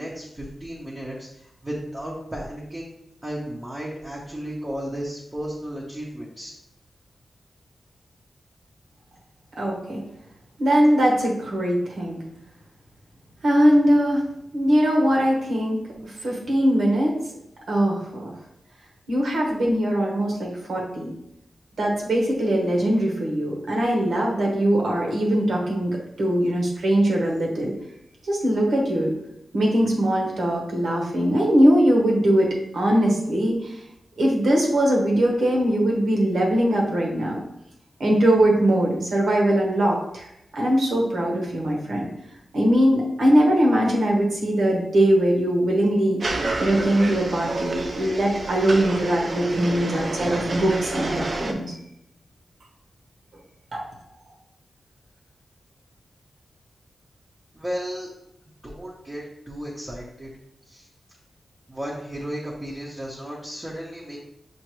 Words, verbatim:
next fifteen minutes without panicking, I might actually call this personal achievements. Okay, then that's a great thing. And uh, you know what I think? fifteen minutes? Oh, you have been here almost like forty. That's basically a legendary for you. And I love that you are even talking to, you know, stranger a little. Just look at you, making small talk, laughing. I knew you would do it honestly. If this was a video game, you would be leveling up right now. Introvert mode, survival unlocked. And I'm so proud of you, my friend. I mean, I never imagined I would see the day where you willingly, you know, came to a party, let alone interact with humans outside of books and headphones. Well, don't get too excited. One heroic appearance does not suddenly make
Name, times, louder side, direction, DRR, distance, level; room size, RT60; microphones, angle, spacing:
voice 1, 0.0-2.9 3.2-6.5 57.5-58.1 58.6-60.3 60.7-60.9 61.7-64.2, equal, 20° right, -5 dB, 0.7 m, -34 dB
voice 2, 9.6-10.0 10.6-12.2 13.4-14.3 14.5-17.1 17.7-18.3 19.1-21.1 21.8-27.7 28.2-29.1 29.5-33.8 34.2-37.4 38.0-40.3 40.5-42.1 42.5-46.2 46.6-51.7 53.7-53.8, right 1 dB, 90° right, -1 dB, 1.1 m, -21 dB
sound 1, 46.2-51.5, right 2 dB, 50° right, 0.5 m, -29 dB
6.4 x 2.5 x 3.0 m, 0.81 s
wide cardioid pair, 115°, 0 cm